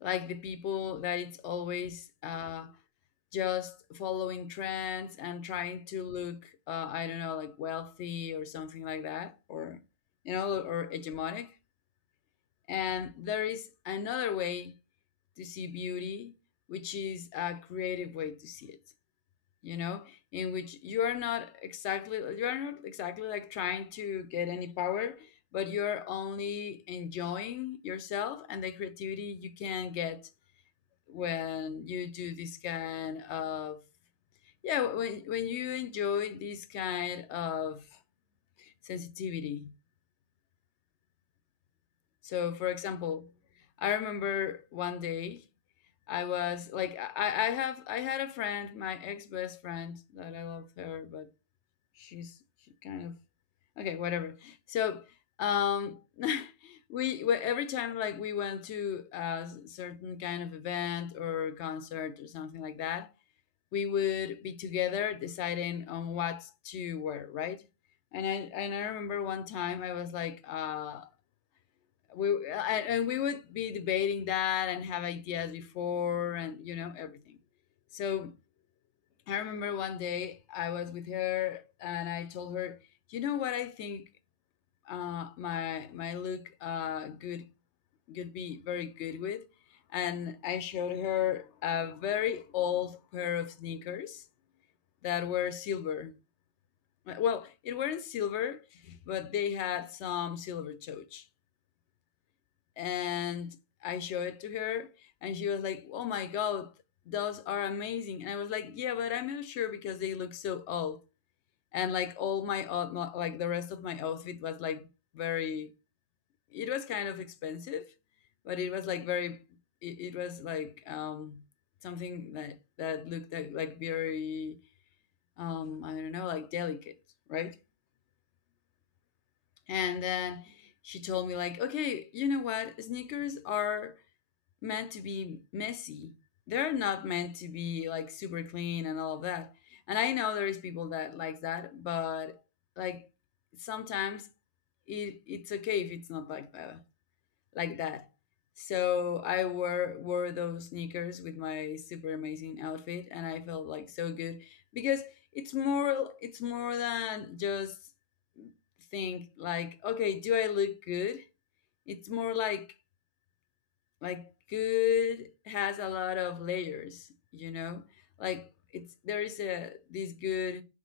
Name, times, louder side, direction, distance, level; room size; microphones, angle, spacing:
voice 1, 0.0-2.7 3.3-9.8 10.2-11.5 12.7-14.7 15.4-16.3 16.7-18.8 19.6-30.2 31.1-33.8 34.6-37.8 38.6-39.7 42.2-43.2 43.8-45.4 46.1-51.3 52.0-52.4 52.8-53.1 53.8-55.1 55.4-63.1 63.7-67.7 68.1-71.1 72.1-77.4 77.9-78.3 79.3-82.8 83.1-84.1 84.9-87.4 88.1-89.4 89.9-94.2 95.0-96.1 97.1-101.2 102.8-103.6 103.8-104.9 105.2-106.7 107.1-111.0 111.7-114.9 115.1-115.7 116.5-117.9 118.4-119.4 119.8-121.4 121.8-124.6 125.4-126.9 127.3-127.6 129.7-134.0 134.6-136.1 136.5-142.4 142.8-143.1 143.6-144.3 144.9-146.8 147.5-148.1 148.6-157.8 158.4-158.5 158.9-161.2 161.9-162.7 164.0-167.1 167.3-167.8 168.2-170.6, left 9 dB, 90° left, 0.9 m, -34 dB
3.7 x 3.4 x 3.9 m
omnidirectional pair, 1.1 m